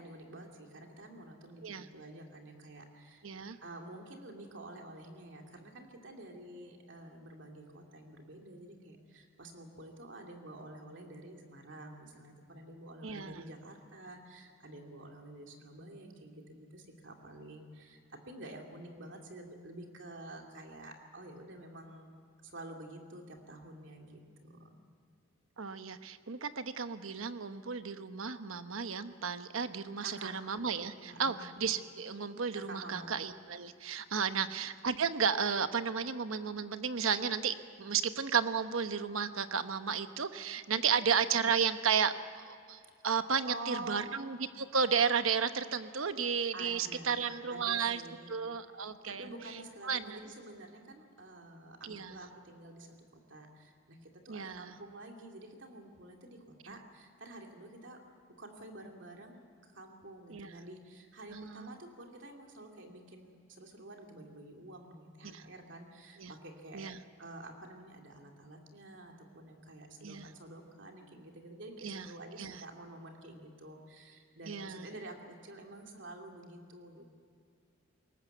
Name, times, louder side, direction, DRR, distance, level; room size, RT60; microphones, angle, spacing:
voice 1, 0.0-3.2 3.6-22.1 22.4-24.8 30.0-30.3 31.0-31.5 32.5-33.1 40.7-41.0 43.4-44.0 46.5-48.3 49.1-58.0 58.3-77.0, right 1 dB, 60° right, 2 dB, 2.8 m, -49 dB
voice 2, 3.2-3.6 13.0-13.4 25.6-48.0 48.3-49.6 49.8-50.2 51.8-52.2 54.3-54.7 56.6-56.7 60.3-60.5 61.3-61.8 65.2-65.4 66.2-66.3 66.7-67.0 70.0-70.3 71.8-72.1 72.4-72.6 74.5-74.9, right 6 dB, 80° right, 10 dB, 1.0 m, -33 dB
22.0 x 19.5 x 8.1 m, 2.3 s
head